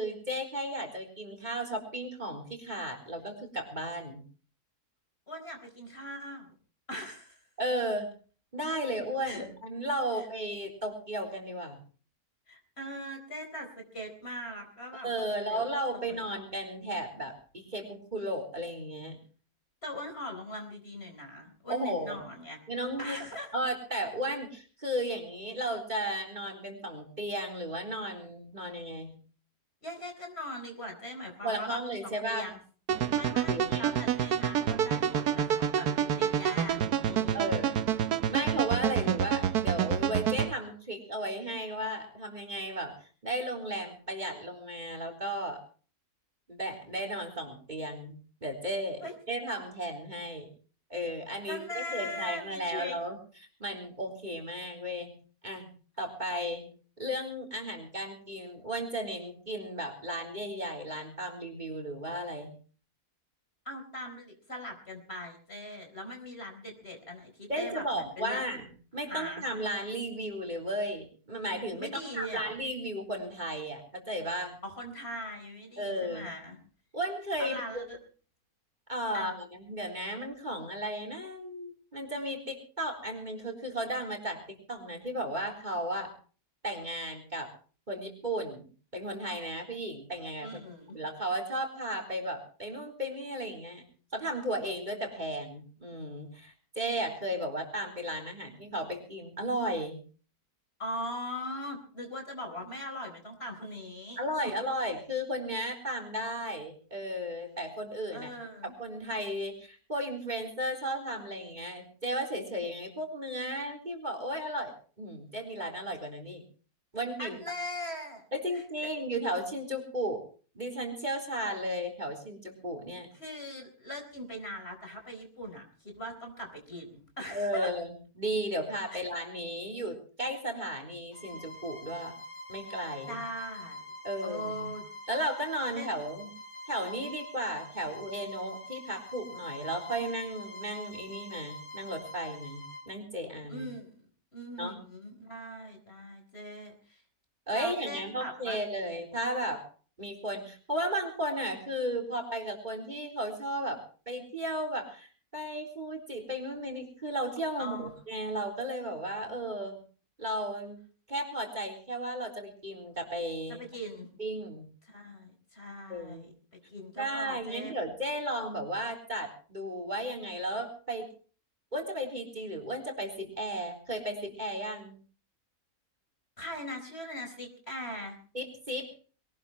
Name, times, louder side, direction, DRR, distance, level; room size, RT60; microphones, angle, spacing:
voice 1, 0.0-4.2 7.6-8.1 8.5-11.8 14.9-19.2 21.7-22.2 22.7-23.2 23.5-29.2 31.4-32.5 33.5-33.9 37.3-45.6 46.5-50.5 50.9-53.2 53.6-55.1 55.4-56.7 57.0-62.5 67.5-74.6 75.8-76.4 76.9-77.9 78.9-84.4 84.7-86.1 86.6-87.5 87.9-88.6 88.9-90.6 90.9-93.8 94.1-100.0 104.2-108.3 108.8-116.4 116.9-117.4 118.3-120.2 120.5-123.1 127.3-132.2 132.5-133.2 134.0-134.7 135.1-136.3 136.7-143.7 144.6-144.8 147.5-149.7 150.0-159.8 160.2-160.8 161.1-163.7 164.2-164.7 165.9-166.3 167.0-171.1 171.7-175.0 178.3-178.9, right 1 dB, 30° right, 3 dB, 4.2 m, -35 dB
voice 2, 5.3-6.5 6.9-7.4 9.2-9.5 10.1-10.3 12.5-15.7 15.9-16.4 19.8-22.6 23.0-23.5 29.8-32.6 33.1-36.8 37.0-37.7 49.0-49.1 51.4-53.0 63.7-68.4 69.1-69.4 71.8-72.5 74.6-76.6 77.4-78.0 79.1-79.3 90.4-91.0 100.8-104.5 108.1-108.7 117.2-118.2 118.5-118.6 123.1-127.7 128.9-129.0 133.0-133.8 134.2-134.8 135.7-135.9 143.5-144.1 144.3-147.0 147.5-148.6 157.6-157.9 163.5-164.1 164.8-166.3 166.7-167.7 176.4-178.2, equal, 40° left, 4 dB, 4.5 m, -40 dB
sound 1, 32.9-40.5, right 9 dB, 90° right, 1.5 m, -28 dB
Bowed string instrument, 131.1-142.9, left 1 dB, 70° left, 7.9 m, -45 dB
23.0 x 18.5 x 3.1 m, 0.41 s
omnidirectional pair, 1.6 m